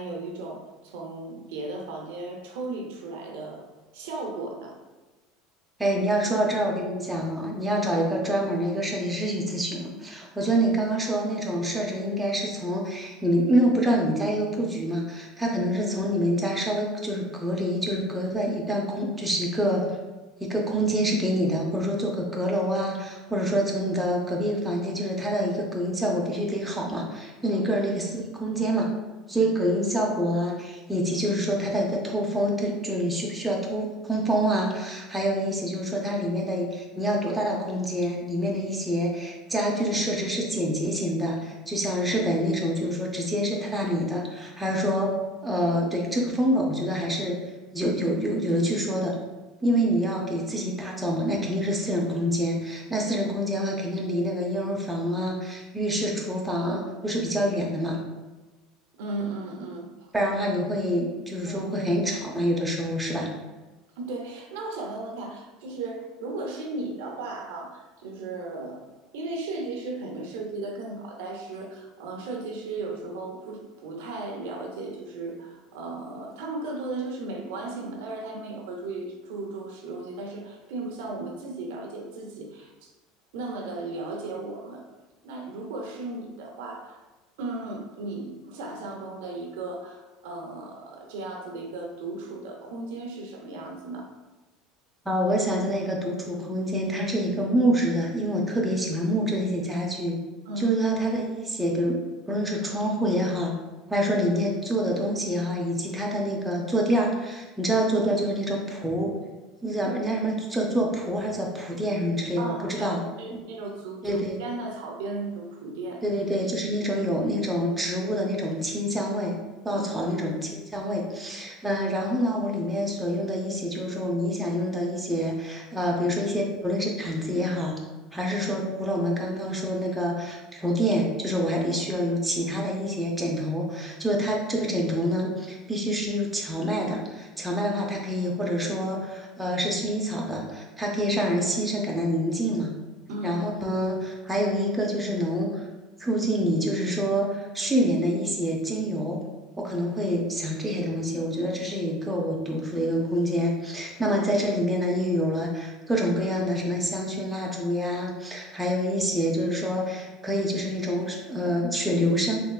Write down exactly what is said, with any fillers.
还有一种从别的房间抽离出来的效果呢？哎，你要说到这儿，我跟你讲啊，你要找一个专门儿的一个设计师去咨询了。我觉得你刚刚说的那种设置，应该是从你们，因为我不知道你们家一个布局嘛，它可能是从你们家稍微就是隔离，就是隔断一段空，就是一个一个空间是给你的，或者说做个阁楼啊，或者说从你的隔壁房间，就是它的一个隔音效果必须得好嘛，是你个人的一个私密空间嘛，所以隔音效果啊，以及就是说它的一个透风，它就是需不需要通通风啊。还有一些就是说它里面的你要多大的空间，里面的一些家具的设置是简洁型的，就像日本那种，就是说直接是榻榻米的，还是说呃对这个风格，我觉得还是有有有有的去说的。因为你要给自己打造嘛，那肯定是私人空间。那私人空间的话，肯定离那个婴儿房啊、浴室、厨房啊都是比较远的嘛，嗯嗯嗯。不然的话你会就是说会很吵嘛，有的时候是吧？对，那我想问问看，就是如果是你的话哈，就是因为设计师肯定设计的更好，但是呃，设计师有时候不不太了解，就是呃，他们更多的就是美观性嘛，当然他们也会注意注重实用性，但是并不像我们自己了解自己那么的了解我们。那如果是你的话，嗯，你想象中的一个呃这样子的一个独处的空间是什么样子呢？啊，我想象的一个独处空间，它是一个木质的，因为我特别喜欢木质的一些家具，就是说它的一些，比如不论是窗户也好，还是说里面做的东西也好，以及它的那个坐垫儿，你知道坐垫儿就是那种铺，那叫人家什么叫做铺还是叫铺垫什么之类的，我不知啊，道。就是那种竹竹对对，编的草编的那种铺垫。对对对，就是那种有那种植物的那种清香味，稻草那种清香味。嗯，然后呢，我里面所用的一些就是说我冥想用的一些，呃，比如说一些无论是毯子也好，还是说除了我们刚刚说那个铺垫，就是我还得需要有其他的一些枕头，就是它这个枕头呢必须是用荞麦的，荞麦的话它可以或者说呃是薰衣草的，它可以让人心神感到宁静嘛。然后嗯呢，还有一个就是能促进你就是说睡眠的一些精油，我可能会想这些东西。我觉得这是一个我独处的一个空间。那么在这里面呢，又有了各种各样的什么香薰蜡烛呀，还有一些就是说可以就是那种呃水流声。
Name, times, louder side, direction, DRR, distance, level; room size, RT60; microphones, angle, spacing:
voice 1, 0.0-3.6 3.9-4.8 27.4-27.6 59.0-59.9 61.4-61.6 64.0-68.8 69.1-82.9 83.3-84.9 85.2-87.0 87.4-94.1 100.5-100.7 112.4-116.0 119.7-119.8 143.1-143.4, right 2 dB, 80° right, 1 dB, 0.6 m, -36 dB
voice 2, 5.8-19.9 20.4-28.9 29.3-45.2 45.4-47.4 47.7-49.1 49.6-58.0 60.1-63.3 95.1-100.2 100.6-102.0 102.3-103.6 103.9-109.1 109.6-113.0 113.3-113.4 114.0-114.4 116.0-119.4 119.6-127.8 128.1-142.7 143.2-145.7 146.0-149.2 149.6-162.4, equal, 5° right, -2 dB, 0.5 m, -26 dB
3.5 x 2.9 x 2.3 m, 1.2 s
cardioid pair, 155°, 0 cm